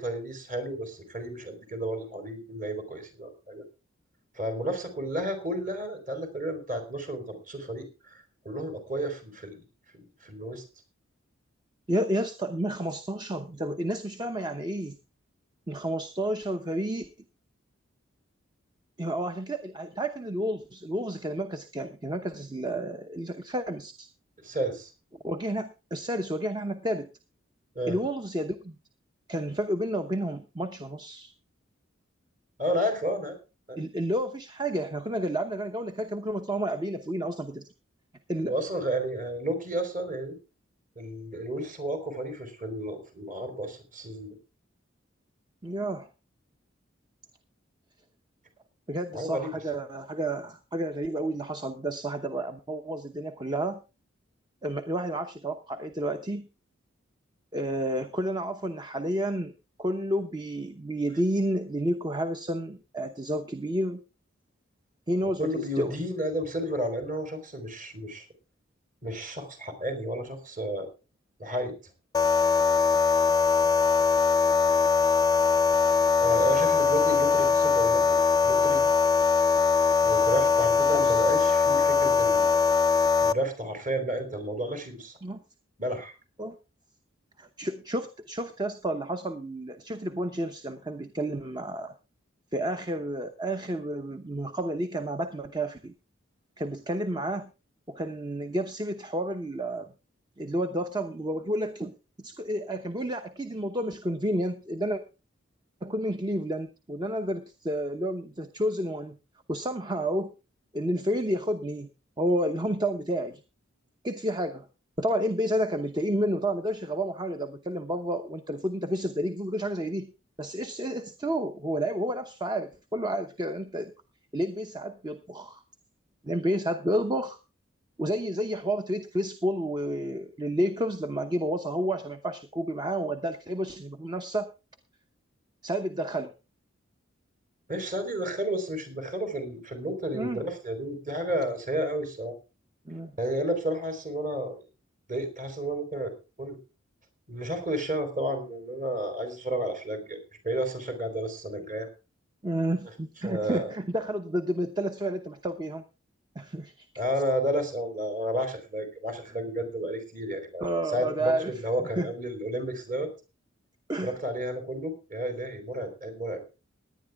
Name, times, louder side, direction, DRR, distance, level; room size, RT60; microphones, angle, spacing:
voice 1, 0.0-3.6 4.4-9.6 9.9-10.6 24.4-24.9 27.7-28.0 32.6-33.4 33.7-33.8 38.5-40.4 41.0-44.4 49.1-49.6 65.2-68.3 69.0-70.9 71.4-71.7 76.2-78.2 78.4-78.9 80.0-82.5 83.2-85.1 85.8-86.1 137.7-142.3 143.2-144.6 145.1-146.6 147.3-150.2 150.4-151.9 153.2-153.7 157.0-163.1 164.0-166.4, right 1 dB, 40° right, 7 dB, 4.1 m, -32 dB
voice 2, 11.9-15.0 15.7-17.1 19.0-24.1 25.2-27.1 27.9-28.7 29.3-31.3 33.8-37.7 38.3-38.5 45.6-46.1 48.9-53.8 54.6-56.5 57.5-59.5 59.8-64.0 65.1-66.0 80.9-81.2 85.2-85.4 86.4-86.6 87.4-91.9 92.5-95.9 96.6-97.5 97.9-99.9 100.4-105.0 105.8-109.2 109.5-110.3 110.7-111.9 112.2-113.4 114.0-114.7 115.0-120.1 120.4-123.9 124.3-125.6 126.2-127.4 128.0-134.5 135.6-136.3 140.1-140.4 142.9-143.1 152.4-155.8 156.4-156.9 159.2-159.3 160.6-161.6 161.9-162.1 163.9-164.2, right 1 dB, 20° right, 8 dB, 0.8 m, -30 dB
sound 1, 72.1-83.3, left 5 dB, 20° left, 0.6 m, -22 dB
18.0 x 10.5 x 3.5 m, 0.30 s
head